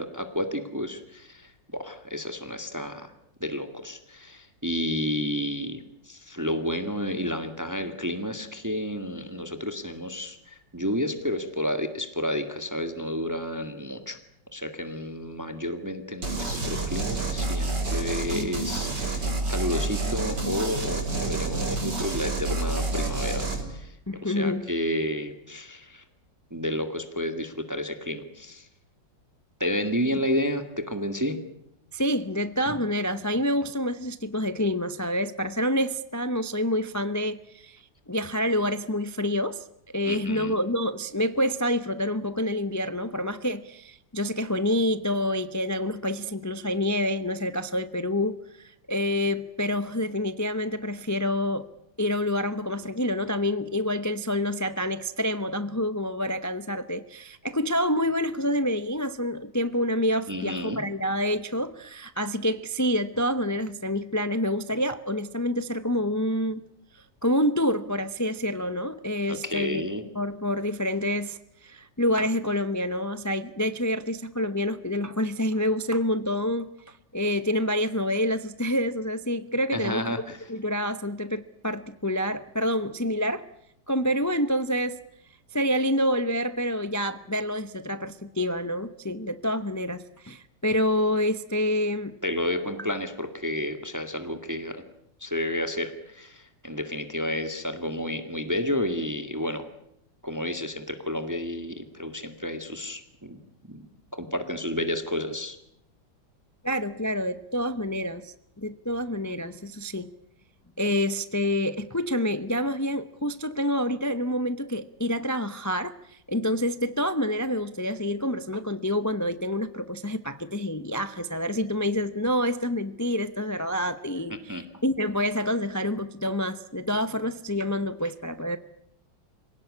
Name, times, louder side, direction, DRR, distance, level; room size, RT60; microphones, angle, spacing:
voice 1, 0.0-3.1 3.4-14.2 14.5-26.0 26.5-28.7 29.6-31.4 40.1-40.5 60.3-60.8 69.3-70.0 79.7-80.4 92.2-94.8 95.2-99.7 100.2-103.4 103.7-103.8 104.1-105.6 124.5-124.6, left 1 dB, 10° right, 8 dB, 1.8 m, -31 dB
sound 1, 16.2-23.6, right 3 dB, 70° right, 5.1 m, -28 dB
voice 2, 24.1-24.7 31.9-37.8 38.1-51.7 52.0-66.6 67.2-69.9 70.1-76.7 77.1-80.1 80.5-83.5 83.9-85.0 85.5-92.2 106.6-110.1 110.8-128.6, left 1 dB, 30° left, 12 dB, 0.3 m, -27 dB
26.0 x 17.5 x 9.8 m, 0.79 s
omnidirectional pair, 2.0 m